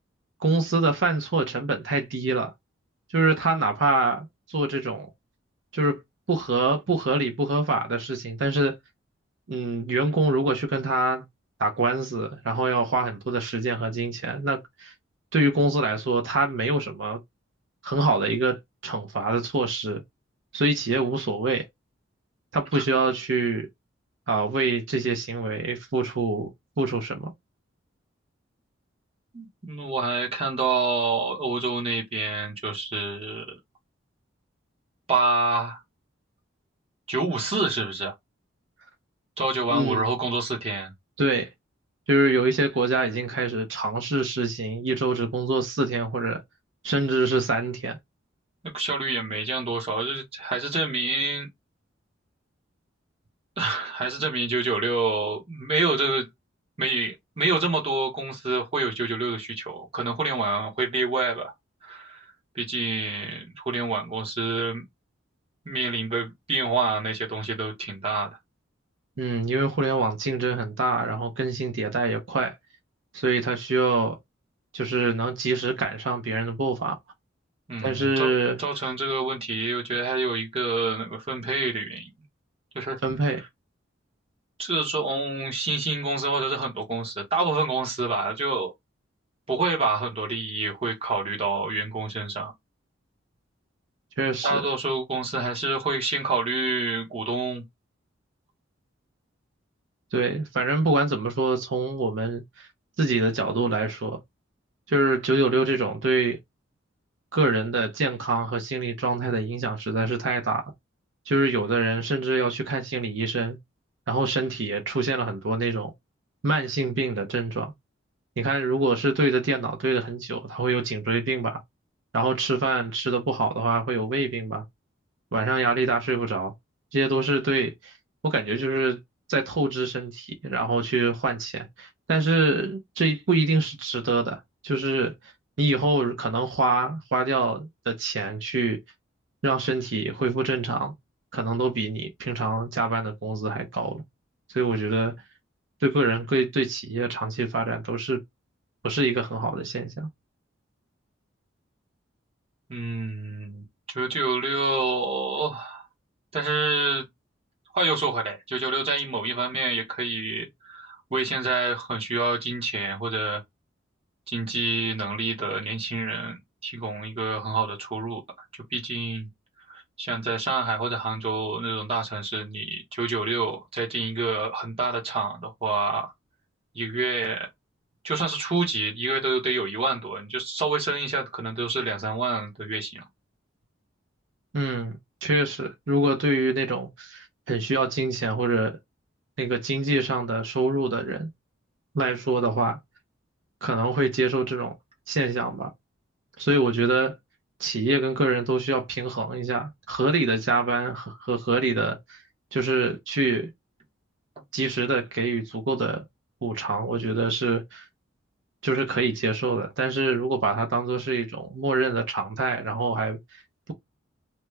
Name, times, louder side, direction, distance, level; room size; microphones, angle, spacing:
voice 1, 0.4-2.5 3.1-5.1 5.7-6.0 6.3-8.7 9.5-11.2 11.6-14.9 15.3-17.2 17.8-20.0 20.5-21.7 22.5-23.7 24.3-26.5 26.8-27.3 39.7-40.0 41.2-41.5 42.1-46.4 46.8-48.0 69.2-72.5 73.1-74.2 74.7-77.0 77.8-78.6 83.0-83.4 94.2-94.6 100.1-102.7 103.0-104.2 104.9-106.4 107.3-110.6 111.3-113.6 114.1-115.9 116.4-117.7 118.4-121.6 122.1-124.6 125.3-126.5 126.9-127.9 128.2-129.0 129.3-135.1 135.6-138.8 139.4-140.9 141.3-144.0 144.5-145.1 145.8-148.2 148.8-150.1 184.5-188.8 189.4-191.3 191.9-192.8 193.6-194.7 195.1-195.7 196.4-197.1 197.6-202.2 202.5-203.5 204.5-206.0 206.4-207.8 208.6-213.2, right 3 dB, 75° right, 0.6 m, -25 dB
voice 2, 29.3-33.6 35.1-35.8 37.1-38.1 39.4-40.9 48.7-51.5 53.6-56.3 56.8-61.5 61.8-62.3 62.5-64.8 65.7-68.4 77.7-78.3 78.6-82.1 82.7-83.0 84.6-88.7 89.5-92.5 94.4-97.6 152.7-155.8 156.3-157.0 157.7-163.4 164.3-168.2 168.7-169.3 169.7-176.1 176.7-177.5 178.0-183.0, right 3 dB, 30° right, 1.0 m, -27 dB
2.9 x 2.2 x 3.2 m
head